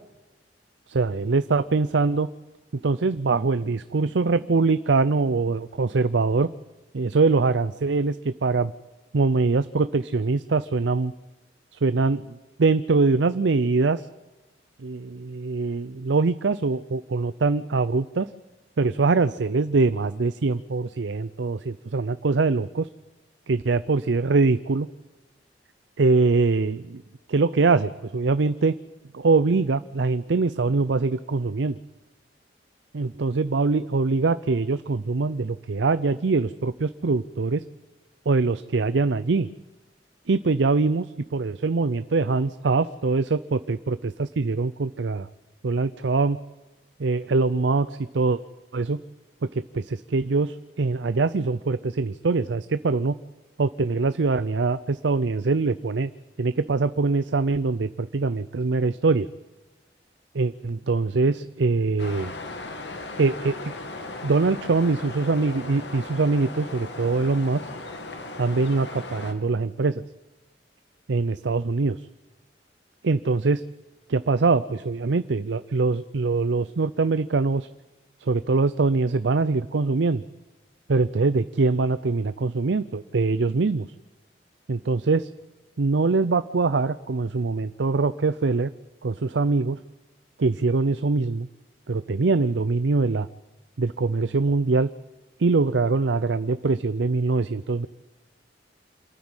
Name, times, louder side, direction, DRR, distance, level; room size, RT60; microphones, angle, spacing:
voice 1, 0.9-2.3 2.7-6.5 6.9-8.7 9.1-11.1 11.7-14.0 14.8-18.3 18.8-22.9 23.5-24.9 26.0-27.0 27.3-28.8 29.1-31.8 32.9-37.6 38.3-39.5 40.3-45.3 45.6-46.4 47.0-48.4 48.7-49.0 49.5-53.1 53.6-56.1 56.4-59.3 60.3-62.3 63.2-63.7 64.2-67.6 68.4-70.0 71.1-72.0 73.0-73.6 74.1-77.7 78.2-80.2 80.9-83.9 84.7-85.3 85.8-88.7 89.0-89.8 90.4-91.5 91.9-93.3 93.8-94.9 95.4-97.9, right 3 dB, 85° right, 13 dB, 0.6 m, -23 dB
sound 1, 62.0-69.3, left 2 dB, 80° left, 2.4 m, -37 dB
27.0 x 9.7 x 9.9 m, 1.2 s
head